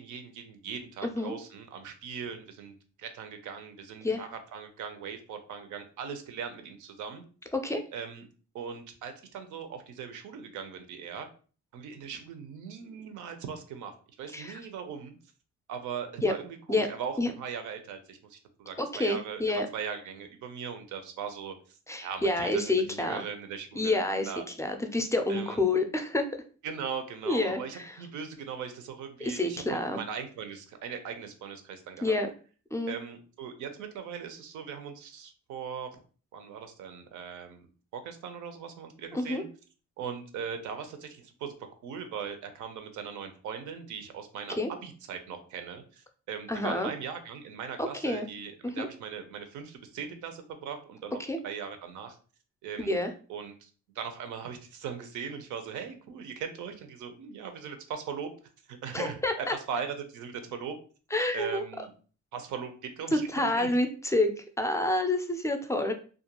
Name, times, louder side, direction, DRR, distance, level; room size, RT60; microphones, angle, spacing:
voice 1, 0.0-7.2 7.9-8.3 8.5-11.3 11.7-15.2 15.7-19.4 19.7-24.0 24.3-24.4 25.3-25.6 26.6-32.1 32.9-36.0 36.3-39.5 40.0-41.5 41.8-44.6 44.8-52.2 52.6-53.0 53.3-53.7 53.9-58.3 58.7-60.7 61.3-61.9 62.3-63.7, right 7 dB, 80° right, 7 dB, 0.6 m, -39 dB
voice 2, 1.0-1.4 4.0-4.2 7.5-7.8 14.3-14.6 16.2-16.3 16.7-16.9 17.2-17.3 18.8-19.7 21.9-23.2 23.8-24.3 24.6-26.3 27.3-27.9 29.2-30.0 32.0-32.3 32.7-32.9 39.1-39.4 44.6-44.7 46.5-46.9 47.8-48.2 48.6-48.9 51.3-51.4 52.9-53.1 58.9-59.5 61.1-61.6 63.1-64.3 64.6-65.9, left 2 dB, 10° left, 5 dB, 0.4 m, -28 dB
2.4 x 2.2 x 2.9 m, 0.39 s
cardioid pair, 90°, 30 cm